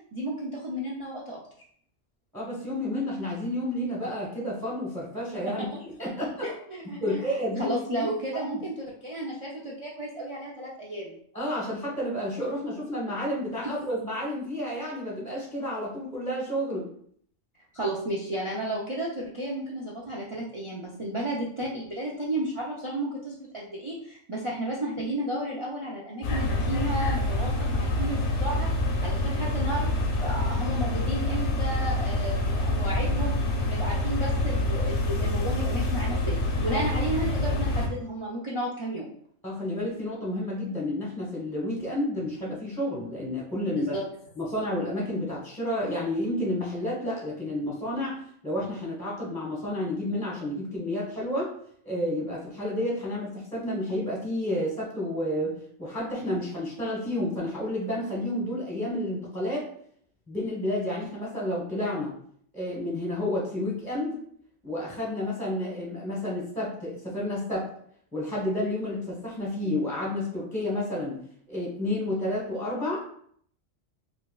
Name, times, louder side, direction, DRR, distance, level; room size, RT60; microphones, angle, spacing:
voice 1, 0.1-1.4 5.5-5.8 6.4-7.3 7.6-11.2 13.6-13.7 17.7-28.7 29.0-29.9 30.2-33.4 33.7-36.4 36.6-39.1 43.8-44.0, right 1 dB, 55° right, -4 dB, 0.3 m, -33 dB
voice 2, 2.3-5.7 6.0-6.5 7.0-8.6 11.3-16.9 36.7-36.8 39.4-44.0 44.4-48.2 48.4-51.5 51.8-59.7 60.3-62.1 62.5-64.2 64.6-67.7 68.1-71.2 71.5-73.0, left 1 dB, ahead, -4 dB, 0.9 m, -30 dB
sound 1, 26.2-37.9, left 1 dB, 85° left, 1.1 m, -26 dB
5.0 x 2.2 x 2.3 m, 0.62 s
omnidirectional pair, 1.3 m